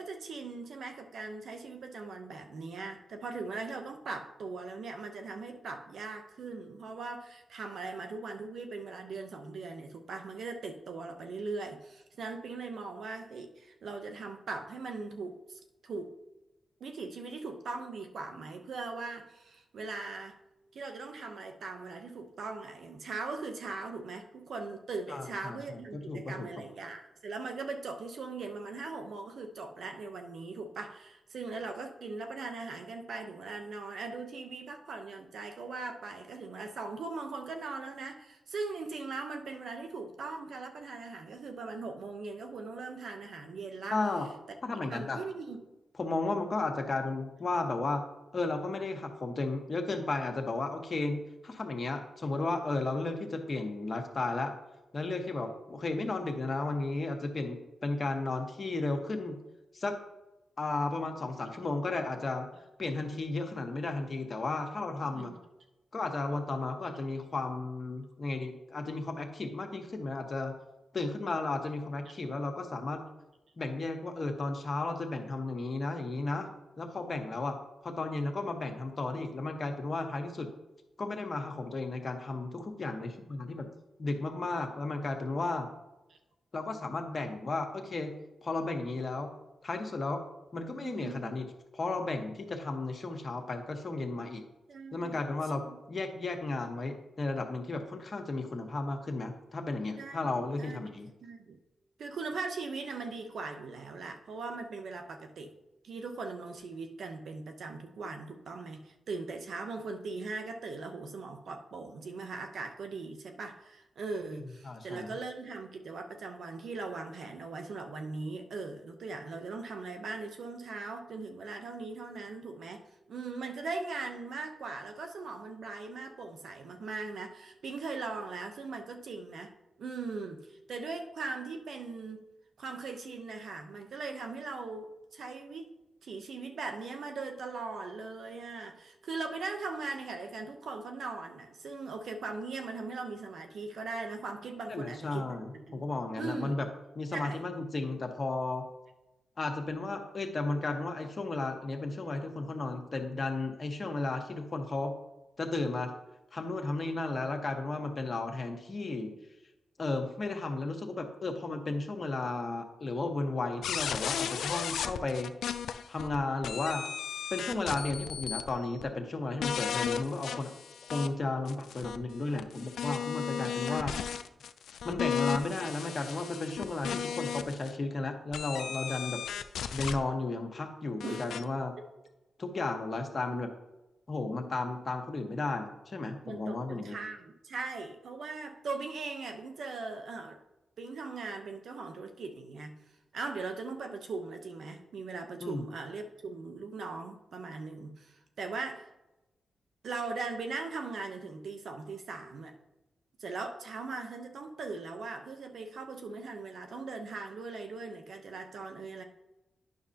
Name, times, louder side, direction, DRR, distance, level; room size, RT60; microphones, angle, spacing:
voice 1, 0.0-16.1 16.8-20.4 20.7-44.0 44.9-45.6 65.0-65.4 72.1-72.2 90.8-91.3 94.7-95.3 95.7-95.8 100.0-100.8 101.2-101.6 102.0-105.5 105.8-132.2 132.6-135.7 136.0-145.9 146.2-146.7 147.1-147.4 173.3-173.9 181.0-181.2 186.2-190.4 190.8-192.8 193.1-198.9 199.8-202.6 203.2-209.0, right 4 dB, 75° right, 6 dB, 0.8 m, -40 dB
voice 2, 25.1-26.5 43.9-44.3 44.6-45.2 46.0-48.0 48.3-54.5 54.9-59.4 59.7-59.9 60.6-62.5 62.8-65.3 65.9-70.5 70.9-73.0 73.6-76.5 76.8-77.6 77.8-80.5 81.0-83.7 84.0-85.7 86.5-88.1 88.4-89.3 89.6-90.2 90.5-91.4 91.7-94.4 94.9-101.1 114.6-115.1 144.7-146.7 147.0-148.6 149.4-154.9 155.4-155.9 156.3-159.1 159.8-165.3 165.9-166.8 167.3-170.5 170.8-173.9 174.8-179.2 179.7-181.7 182.4-183.5 184.1-187.0 195.4-195.6, left 3 dB, 50° left, 4 dB, 1.3 m, -34 dB
sound 1, 163.6-166.2 166.4-168.5 168.8-168.9 169.4-171.1 171.5-177.7 178.3-180.0 181.0-181.4, left 8 dB, 85° left, 0.3 m, -35 dB
9.6 x 6.2 x 2.8 m, 0.99 s
supercardioid pair, 45°, 0 cm